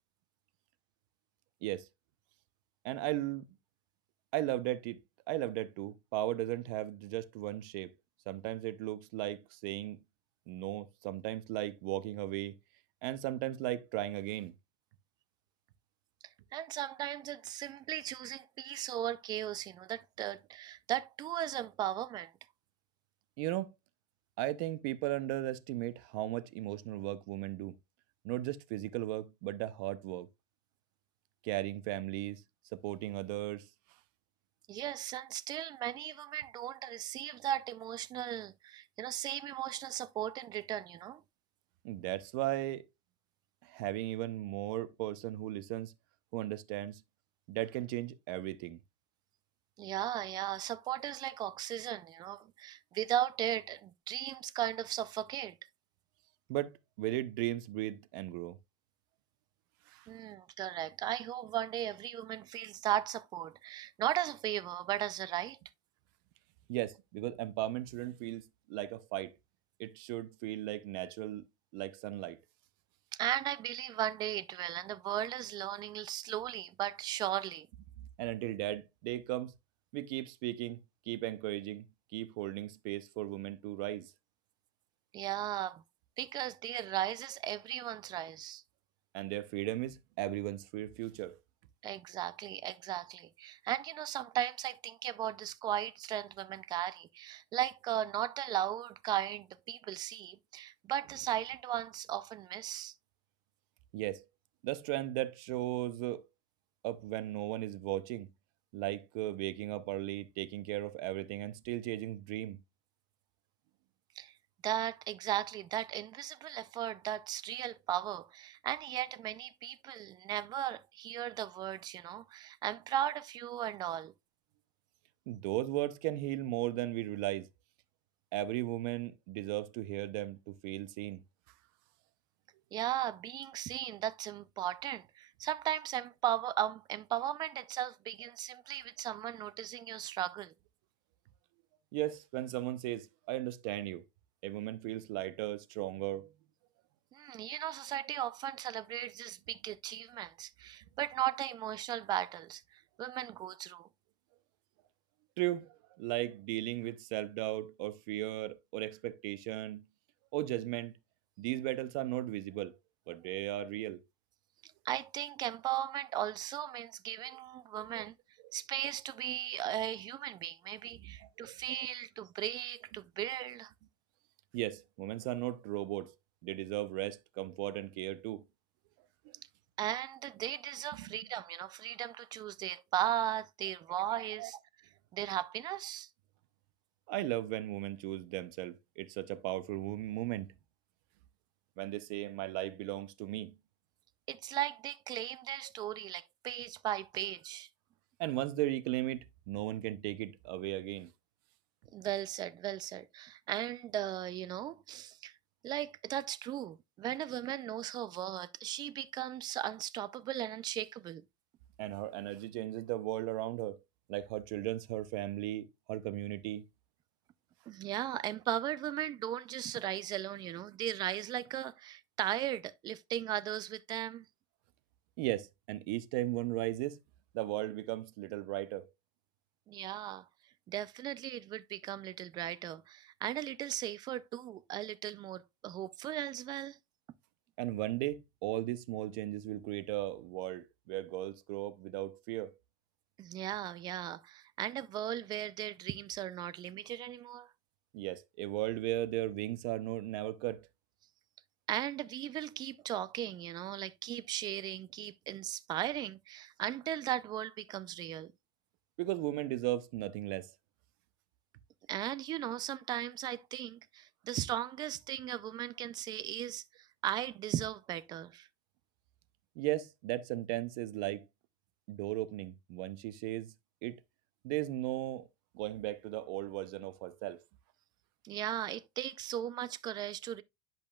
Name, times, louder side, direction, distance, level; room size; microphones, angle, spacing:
voice 1, 2.8-3.5 4.3-5.0 5.3-7.9 8.3-10.0 10.5-12.6 13.0-14.5 23.4-23.7 24.4-27.7 28.2-30.3 31.4-32.4 32.7-33.7 41.8-42.9 43.6-45.9 46.3-47.0 47.5-48.8 56.5-58.6 59.9-60.1 66.7-68.4 68.7-69.3 69.8-71.5 71.7-72.4 78.0-79.5 79.9-80.8 81.1-81.9 82.1-84.1 89.1-91.4 103.9-104.2 104.6-106.2 106.8-108.3 108.7-112.6 125.3-127.5 128.3-131.2 141.9-144.0 144.4-146.3 155.4-155.7 156.0-159.9 160.3-160.9 161.4-162.7 163.1-164.0 167.9-168.0 171.0-171.6 174.5-176.1 176.4-178.4 179.2-179.3 180.9-181.1 184.4-184.5 187.1-190.5 191.8-193.6 198.2-201.1 211.8-213.8 214.1-216.7 225.2-227.0 227.3-228.9 237.6-242.5 247.9-250.7 259.0-260.5 269.6-271.3 271.9-273.5 273.8-274.0 274.4-275.3 275.5-277.4, right 16 dB, 75° right, 0.7 m, -36 dB
voice 2, 16.5-22.3 34.7-41.2 49.8-55.6 60.1-65.6 73.1-77.7 85.1-85.8 86.2-88.6 91.8-102.9 114.2-114.3 114.6-124.1 132.7-140.5 147.1-153.9 164.8-168.1 168.5-173.7 179.8-184.6 185.1-186.1 194.3-197.7 201.9-205.3 205.6-211.2 217.7-224.2 229.7-230.2 230.7-236.8 243.2-247.5 251.7-258.3 261.9-268.5 278.2-280.4, right 12 dB, 40° right, 0.5 m, -37 dB
10.5 x 5.3 x 2.4 m
supercardioid pair, 140°, 11 cm